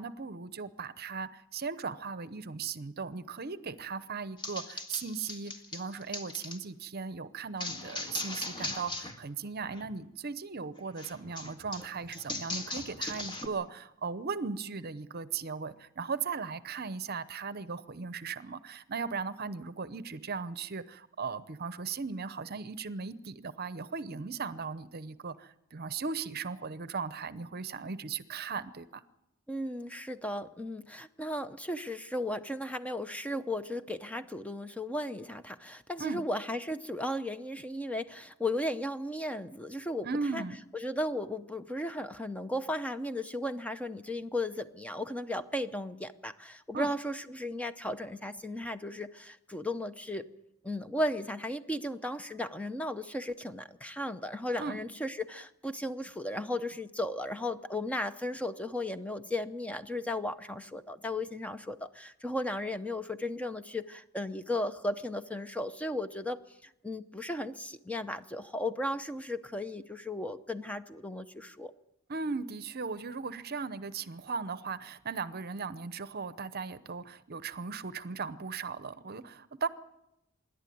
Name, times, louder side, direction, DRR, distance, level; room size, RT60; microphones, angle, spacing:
voice 1, 0.0-29.0 36.0-36.2 40.0-40.6 46.7-46.9 54.6-54.8 72.1-79.7, right 5 dB, 50° right, 14 dB, 0.8 m, -37 dB
sound 1, 4.4-6.6 7.6-9.2 9.4-9.9 11.0-13.5, left 2 dB, 25° left, 1.8 m, -39 dB
voice 2, 29.5-40.4 40.7-50.3 50.6-71.7, left 1 dB, 5° left, 9 dB, 0.7 m, -35 dB
25.5 x 11.5 x 9.3 m, 0.89 s
head